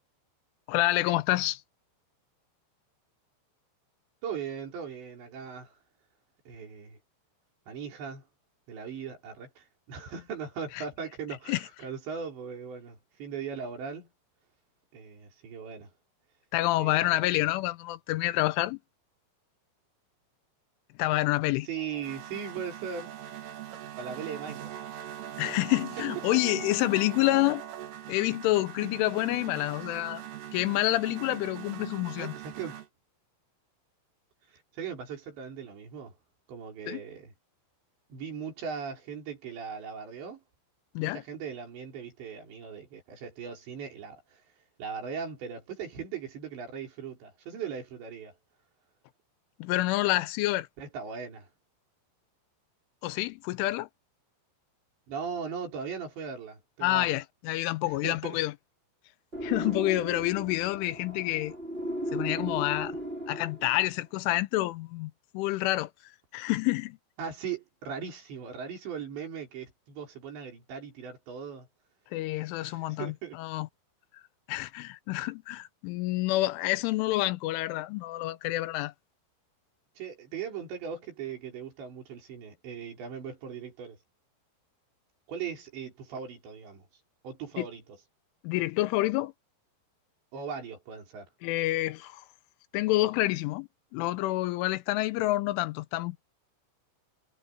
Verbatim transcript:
Hola Ale, ¿cómo estás? Todo bien, todo bien, acá, eh, manija de la vida, arre. No, no, la verdad que no, cansado porque, bueno, fin de día laboral, eh, así que bueno, Está como para ver una peli, ¿o eh, no? Cuando uno termina de trabajar, está para ver una peli. sí, sí, puede ser, para la peli de Minecraft. Oye, esa película he visto críticas buenas y malas. O sea, que es mala la película, pero cumple su función. ¿Sabes qué? ¿Sabes que me pasó exactamente lo mismo? Como ¿Sí? que vi mucha gente que la, la bardeó, mucha ¿Ya? gente del ambiente, viste, amigo de que haya estudiado cine, y la, la bardean, pero después hay gente que siento que la re disfruta. Yo siento que la disfrutaría. Pero no la has ido a ver. Está buena. ¿O sí? ¿Fuiste a verla? No, no, todavía no fui a verla. Tengo Ah, ya. ganas. Ya, yo tampoco, yo tampoco he ido. Yo tampoco he ido, pero vi unos videos de gente que se ponía como a, a cantar y hacer cosas adentro. Full raro. Ah, sí, rarísimo, rarísimo el meme que es tipo se pone a gritar y tirar todo. Sí, eso es un montón. No, no, a eso no lo banco, la verdad. No lo bancaría para nada. Che, te quería preguntar que a vos que te, que te gusta mucho el cine eh, y también ves por directores. ¿Cuál es eh, tu favorito, digamos? O tus Di- favoritos. ¿Director favorito? O varios pueden ser. Eh, Tengo dos clarísimos. Los otros igual están ahí, pero no tanto. Están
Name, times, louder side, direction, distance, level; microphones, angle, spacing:
voice 1, 0.7-1.6 10.7-10.8 11.5-11.6 16.5-18.8 21.0-21.7 25.4-27.6 28.1-30.2 30.5-32.3 36.9-37.0 40.9-41.2 49.6-50.7 53.0-53.9 56.8-58.5 59.4-61.5 62.1-63.0 63.3-65.9 66.3-67.0 72.1-73.7 74.5-78.9 87.6-87.7 88.4-89.3 91.4-92.2 92.7-96.2, left 18 dB, 85° left, 3.3 m, -28 dB
voice 2, 4.2-5.7 6.5-7.0 7.7-8.3 8.7-14.1 14.9-15.9 16.8-17.4 21.6-23.2 24.0-24.7 25.2-25.4 32.2-32.8 34.5-36.1 36.5-37.3 38.1-40.4 41.0-44.4 44.8-48.4 50.8-51.5 55.1-57.2 58.0-58.4 67.2-71.7 72.6-73.4 80.0-84.0 85.3-86.9 87.2-88.0 90.3-91.3, right 6 dB, 65° right, 7.1 m, -39 dB
sound 1, 21.8-32.9, right 11 dB, 90° right, 4.8 m, -41 dB
sound 2, 59.3-63.9, right 1 dB, 15° right, 4.0 m, -36 dB
omnidirectional pair, 5.5 m